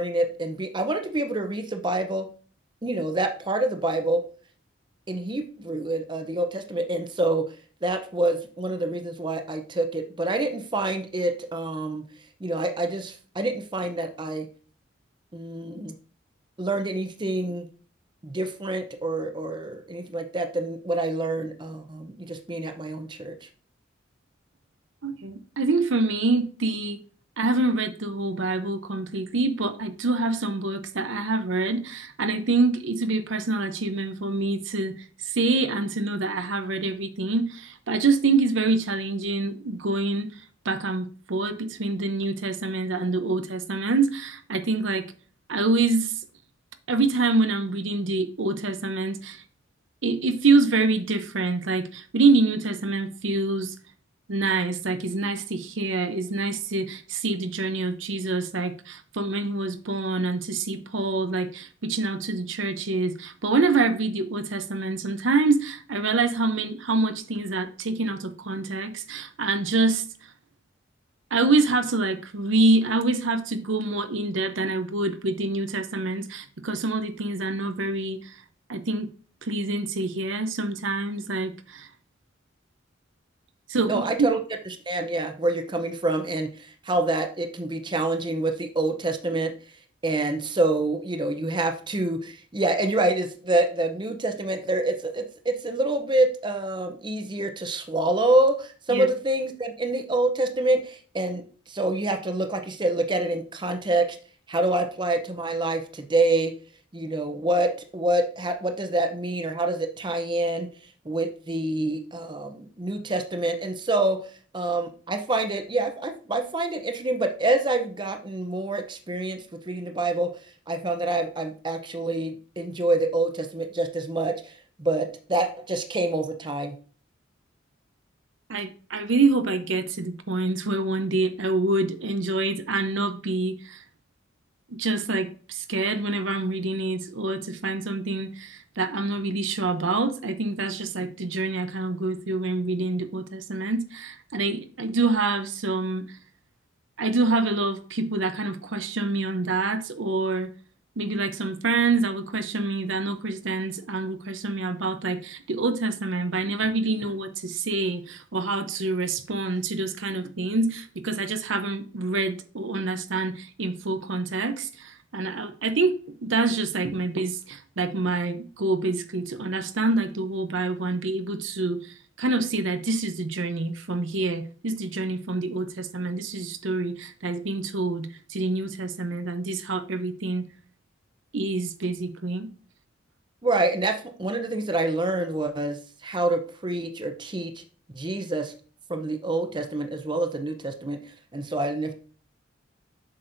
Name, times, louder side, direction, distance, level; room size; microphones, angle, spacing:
voice 1, 0.0-2.3 2.8-4.2 5.1-7.5 7.8-12.0 12.4-14.5 15.3-15.9 16.6-17.6 18.2-23.5 83.8-84.4 84.7-89.5 90.0-104.2 104.5-106.5 106.9-110.7 111.0-114.2 114.5-120.3 120.7-126.8 183.4-187.5 187.9-188.5 188.9-191.0 191.3-191.9, right 2 dB, 25° right, 0.6 m, -26 dB
voice 2, 25.0-27.0 27.4-35.0 35.2-40.3 40.6-45.1 45.5-46.1 46.9-49.4 50.0-53.7 54.3-70.0 71.3-78.3 78.7-79.1 79.4-81.9 83.7-84.3 98.9-99.1 128.5-133.8 134.7-146.1 147.0-150.5 151.0-165.9 166.2-180.5 181.3-182.5, right 3 dB, 80° right, 0.7 m, -26 dB
7.6 x 6.1 x 2.6 m
head